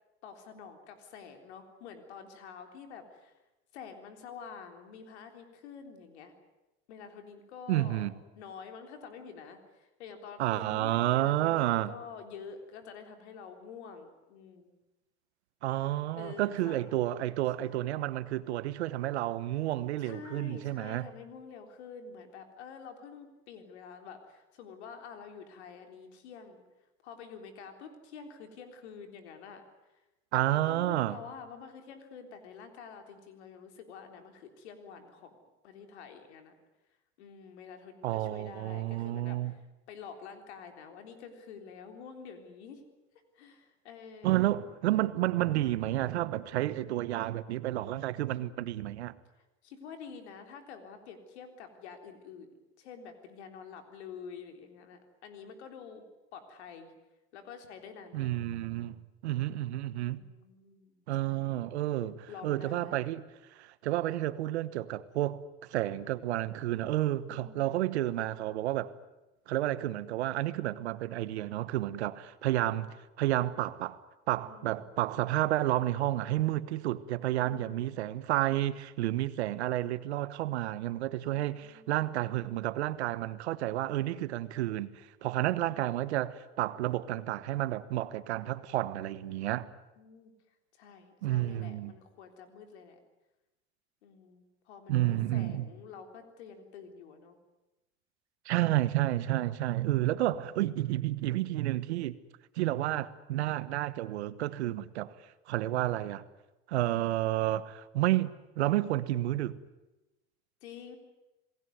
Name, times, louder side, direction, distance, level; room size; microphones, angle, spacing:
voice 1, 0.2-3.4 3.7-6.3 6.9-8.0 8.3-14.7 16.2-16.9 20.0-26.6 27.0-29.6 30.3-35.4 35.6-36.5 37.2-39.6 39.9-42.8 43.3-44.4 49.6-52.5 52.8-56.0 56.3-56.9 57.3-58.3 60.1-61.7 62.3-63.1 67.3-67.9 74.4-74.9 77.4-78.0 81.2-82.0 85.2-85.7 89.3-89.7 90.0-90.3 90.7-93.0 94.0-97.4 100.3-100.4 110.6-111.0, left 6 dB, 85° left, 3.8 m, -48 dB
voice 2, 7.7-8.1 10.4-11.9 15.6-21.1 30.3-31.2 38.0-39.5 44.2-49.1 58.1-60.2 61.1-63.2 63.6-65.4 65.7-68.9 69.5-74.0 74.3-84.9 85.2-89.7 91.2-91.9 94.9-95.7 98.4-102.2 102.6-105.1 105.5-106.2 106.7-109.5, right 15 dB, 90° right, 1.2 m, -30 dB
28.0 x 19.0 x 9.5 m
hypercardioid pair, 75°, 32 cm